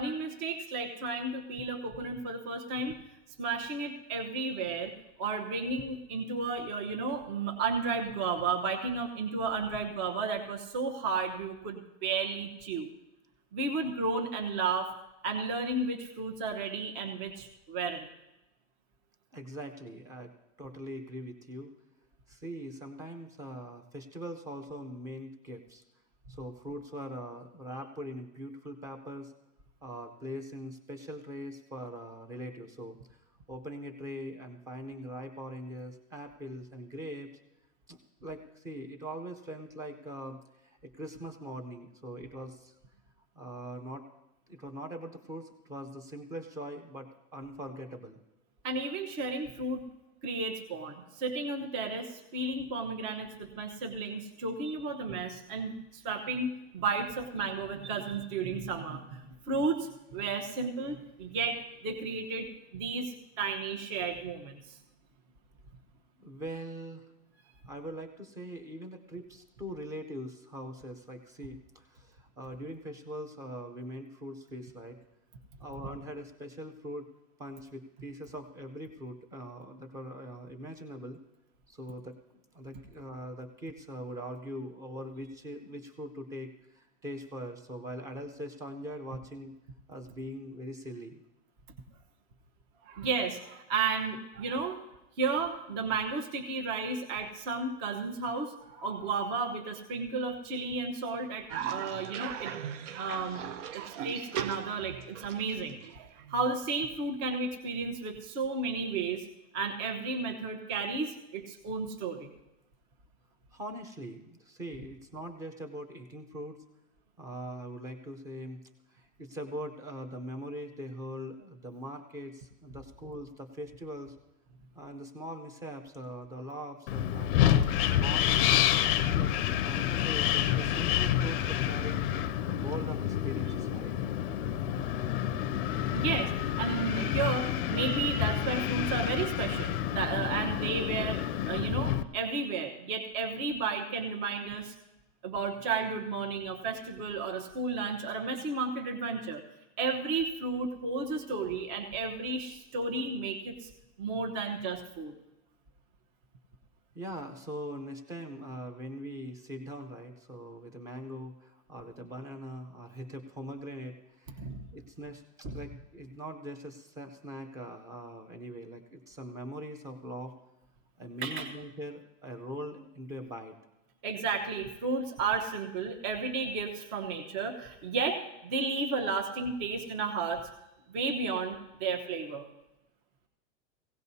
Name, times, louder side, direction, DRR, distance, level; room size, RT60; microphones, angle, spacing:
voice 1, 0.0-2.9 3.4-4.9 5.2-12.9 13.5-14.9 15.2-18.1 48.6-49.8 50.2-64.8 92.9-94.8 95.2-102.5 103.0-103.4 103.7-105.8 106.3-109.3 109.5-112.3 135.9-144.7 145.2-149.4 149.8-153.7 154.0-155.2 164.4-164.6 165.4-165.6 171.2-171.5 174.0-180.5 180.9-182.4, right 4 dB, 40° right, 3 dB, 1.1 m, -33 dB
voice 2, 19.3-20.3 20.6-21.7 22.3-25.8 26.3-29.3 29.8-33.0 33.5-37.3 37.9-42.7 43.4-44.0 44.5-48.2 66.2-67.1 67.7-75.0 75.6-77.1 77.4-81.2 81.7-82.2 82.5-89.5 89.9-91.2 113.5-116.6 117.2-118.6 118.9-124.2 124.8-128.5 129.2-132.0 132.5-133.9 156.9-170.4 171.0-173.6, equal, 10° right, 6 dB, 0.5 m, -42 dB
Cough, 101.5-106.6, right 9 dB, 70° right, 0.8 m, -39 dB
Wind, 126.9-142.0, left 11 dB, 45° left, 0.5 m, -28 dB
18.0 x 17.0 x 2.7 m, 0.94 s
supercardioid pair, 175°, 38 cm